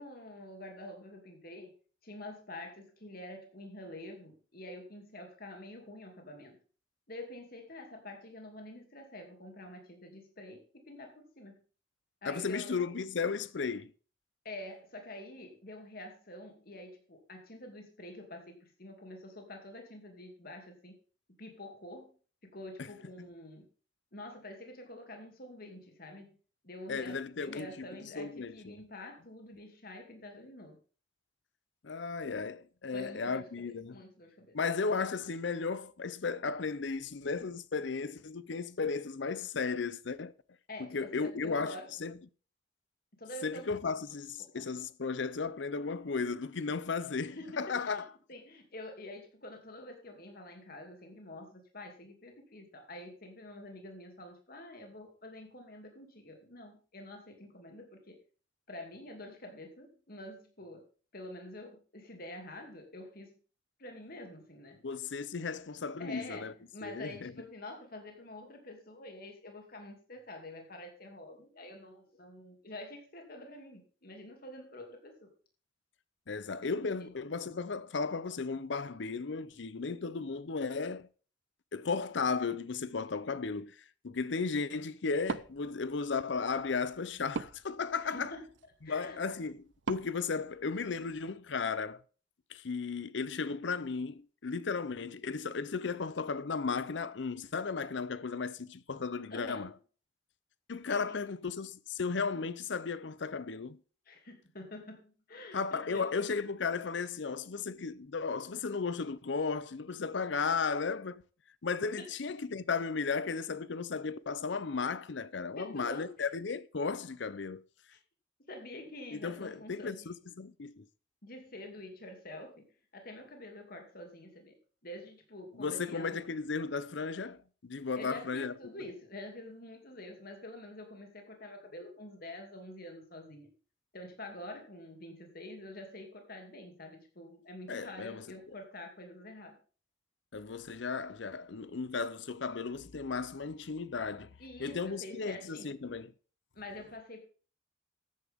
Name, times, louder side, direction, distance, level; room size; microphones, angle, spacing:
voice 1, 0.0-1.7 2.0-6.6 7.1-11.5 12.2-12.7 14.4-21.0 21.4-22.2 22.4-23.7 24.1-26.4 26.6-30.8 32.9-33.4 33.9-34.6 40.7-41.9 43.1-43.8 44.4-44.6 47.4-58.2 58.7-60.8 61.1-63.3 63.8-64.8 66.0-75.3 88.0-88.5 88.8-89.2 99.3-99.7 100.9-101.2 104.1-106.1 112.0-112.1 115.6-116.3 117.9-118.0 118.5-120.1 121.2-122.7 122.9-124.6 124.8-126.2 127.9-133.5 133.9-139.6 144.4-145.8 146.5-147.2, left 1 dB, 50° left, 2.7 m, -47 dB
voice 2, 12.2-13.9 26.9-27.7 28.2-28.8 31.8-34.0 34.5-40.3 40.8-42.1 43.4-48.1 64.8-66.5 66.8-67.3 76.3-81.1 81.7-88.3 88.8-92.0 92.5-99.7 100.7-103.8 105.5-111.2 111.6-117.6 119.1-120.9 125.6-128.6 137.7-138.3 140.3-144.3 144.6-146.1, left 4 dB, 70° left, 0.6 m, -35 dB
Wood, 85.2-91.2, right 4 dB, 75° right, 0.6 m, -44 dB
14.0 x 9.4 x 3.6 m
head